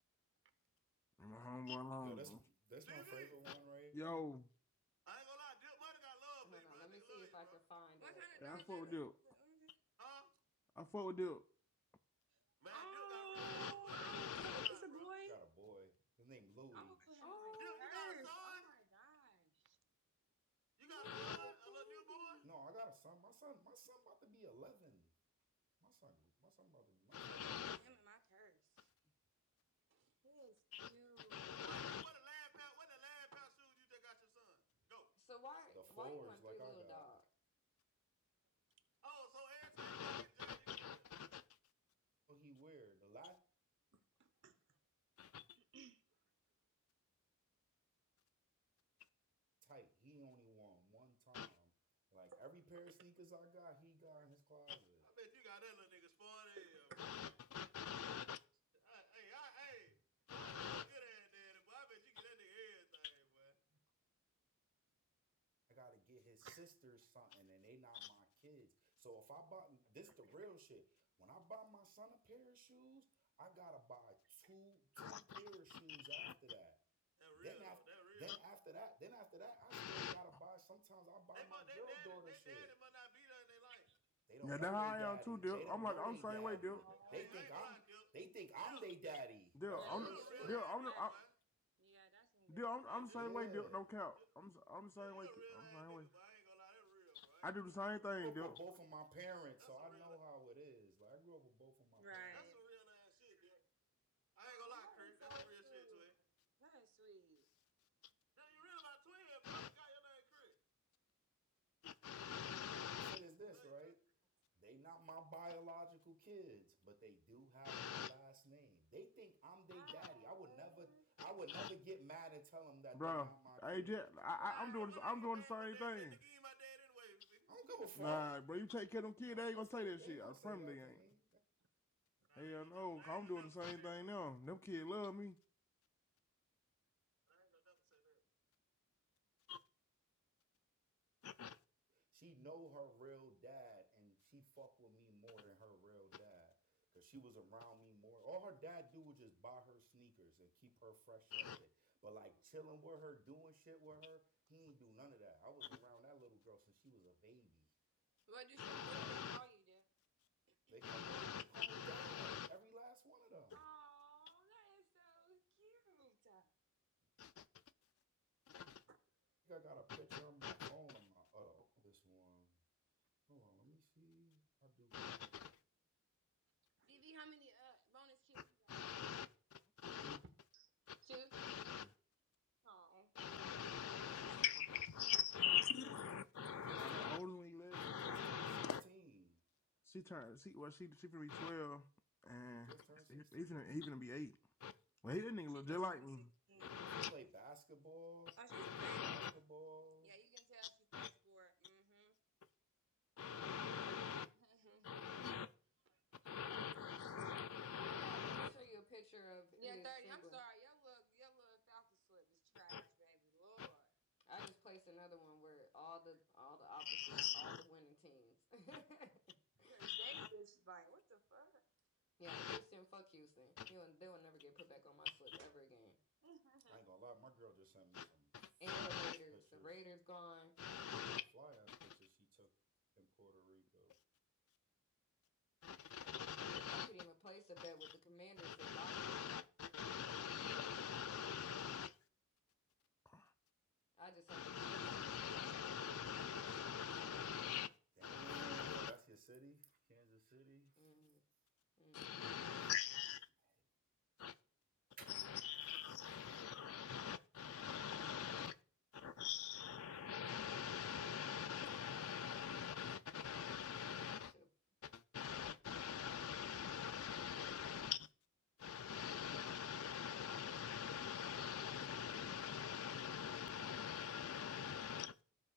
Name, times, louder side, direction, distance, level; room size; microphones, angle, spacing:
voice 1, 1.2-2.4 3.9-4.5 8.4-9.1 10.8-11.4 84.4-86.8 89.6-90.1 90.4-91.1 92.5-95.3 95.7-96.1 97.4-98.5 122.9-123.3 123.6-126.1 128.0-131.0 132.4-135.4 180.0-180.2 181.8-181.9 186.8-188.0 189.9-191.8 192.2-192.8 193.1-194.3 195.0-196.3 243.1-243.3, left 2 dB, 10° left, 0.4 m, -46 dB
voice 2, 2.0-3.9 15.3-15.9 16.2-16.9 22.4-25.1 25.8-27.7 35.7-37.1 42.3-43.4 49.6-51.7 52.1-55.0 65.7-68.7 69.0-70.9 71.2-73.1 73.4-76.7 77.4-77.8 78.2-82.7 84.3-86.8 87.1-87.8 88.1-90.6 93.1-93.8 98.2-102.2 112.9-114.0 114.6-124.0 127.5-128.3 129.3-131.4 142.1-146.5 146.9-151.7 152.0-154.2 154.5-157.7 158.7-159.1 160.7-163.6 169.4-172.5 173.3-175.5 185.8-186.0 186.6-187.2 187.8-189.4 192.5-193.6 196.6-198.3 198.8-200.1 226.7-228.3 228.7-229.7 231.3-232.5 233.0-233.9 248.0-250.7 255.0-255.2, right 3 dB, 40° right, 1.4 m, -57 dB
voice 3, 2.9-3.3 5.1-7.6 10.0-10.3 12.6-15.1 17.6-18.6 20.8-22.4 31.6-34.6 34.9-35.1 39.0-41.1 55.0-56.9 57.2-57.3 58.8-60.0 60.3-63.5 70.0-70.2 77.2-78.3 81.3-83.8 85.9-88.0 88.6-88.9 89.9-91.3 92.9-93.8 94.2-94.3 95.0-98.1 99.6-100.2 102.3-103.6 104.4-106.1 108.4-110.5 113.5-113.9 124.5-127.5 132.3-134.1 137.3-138.2, right 5 dB, 85° right, 1.5 m, -59 dB
voice 4, 6.4-9.0 17.2-17.8 20.8-22.5 35.3-37.2 207.9-210.4 214.3-219.1 219.6-219.9 222.2-226.0 228.6-230.5 236.7-239.2 244.0-247.5 250.8-251.2 251.8-252.3 263.9-264.5, left 2 dB, 30° left, 1.4 m, -58 dB
voice 5, 8.0-9.7 12.3-12.4 12.7-15.4 16.7-19.8 21.1-21.5 27.3-28.9 29.9-31.6 43.9-44.6 45.6-46.0 52.3-52.4 56.6-57.4 61.1-61.2 66.4-66.6 74.4-74.5 75.3-75.4 83.9-84.0 85.0-85.1 86.1-87.4 89.7-91.2 91.8-92.6 93.0-93.1 99.2-99.3 102.0-102.6 104.5-106.0 106.6-107.5 119.7-121.0 124.3-125.1 152.2-152.4 153.9-154.0 158.3-159.8 160.7-160.8 163.5-166.5 168.9-169.0 176.8-178.7 180.5-180.7 181.0-181.5 182.6-183.1 195.7-196.0 196.5-196.7 198.4-199.4 200.0-202.2 204.1-205.3 208.4-208.7 209.6-213.9 219.6-221.6 225.4-225.5 226.2-226.8, right 5 dB, 60° right, 1.0 m, -58 dB
voice 6, 13.4-14.7 21.0-21.4 27.1-27.8 30.7-30.9 31.2-32.1 39.8-41.4 45.2-45.4 51.3-51.5 54.7-54.8 57.0-58.4 60.3-60.8 68.0-68.1 75.0-75.4 76.1-76.3 78.3-78.4 79.7-80.1 97.2-97.3 105.3-105.4 109.4-109.7 111.8-113.2 117.6-118.1 121.5-121.7 133.6-133.7 139.5-139.6 141.2-141.6 151.3-151.6 158.6-159.4 160.8-162.5 167.2-167.4 168.5-168.8 169.9-170.7 174.9-175.6 178.3-180.2 180.9-181.0 181.3-181.9 183.2-187.2 187.7-188.8 191.3-191.5 194.6-194.7 196.6-197.1 198.5-199.3 200.9-201.1 203.2-204.3 204.8-205.5 206.2-208.5 212.7-212.8 213.6-213.7 214.4-214.5 216.9-217.6 219.8-220.3 222.3-222.6 223.6-223.7 225.3-225.4 227.9-228.1 228.3-229.2 230.6-231.2 231.7-231.9 235.6-236.9 237.6-237.7 238.4-241.9 244.3-247.7 248.0-248.9 251.9-253.2 254.2-254.3 255.1-258.5 258.9-264.3 264.8-268.1 268.6-275.1, left 9 dB, 85° left, 0.5 m, -44 dB
17.5 x 7.6 x 2.4 m
head